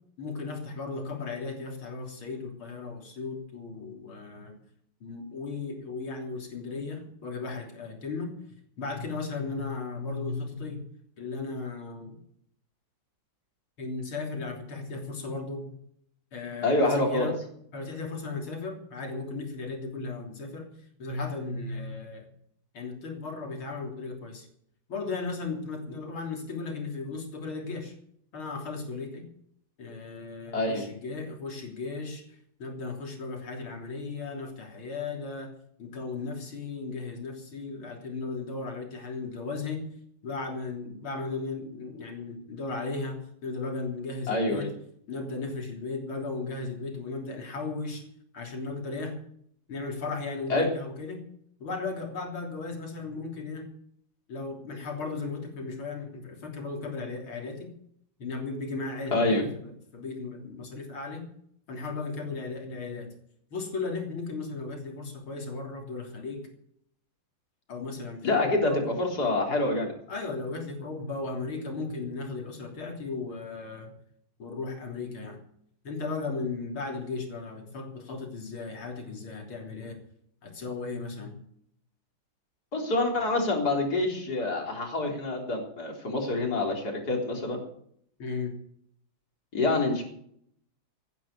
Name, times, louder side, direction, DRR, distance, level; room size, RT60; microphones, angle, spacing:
voice 1, 0.2-4.6 5.0-8.3 8.8-10.8 11.2-12.2 13.8-15.7 16.3-17.4 17.7-20.7 21.0-22.3 22.7-24.5 24.9-27.9 28.3-29.2 29.8-35.5 35.8-39.9 40.2-44.7 45.1-48.1 48.3-49.2 49.7-51.2 51.6-53.7 54.3-57.7 58.2-61.3 61.7-63.1 63.5-66.5 67.7-68.8 70.1-73.9 74.4-75.4 75.8-80.0 80.4-81.3 88.2-88.5, left 3 dB, 85° left, 2 dB, 4.2 m, -36 dB
voice 2, 16.6-17.3 30.5-30.8 44.3-44.7 50.5-50.7 59.1-59.4 68.2-69.9 82.7-87.6 89.5-90.0, left 2 dB, 50° left, 2 dB, 4.3 m, -26 dB
17.0 x 10.5 x 6.9 m, 0.67 s
omnidirectional pair, 2.2 m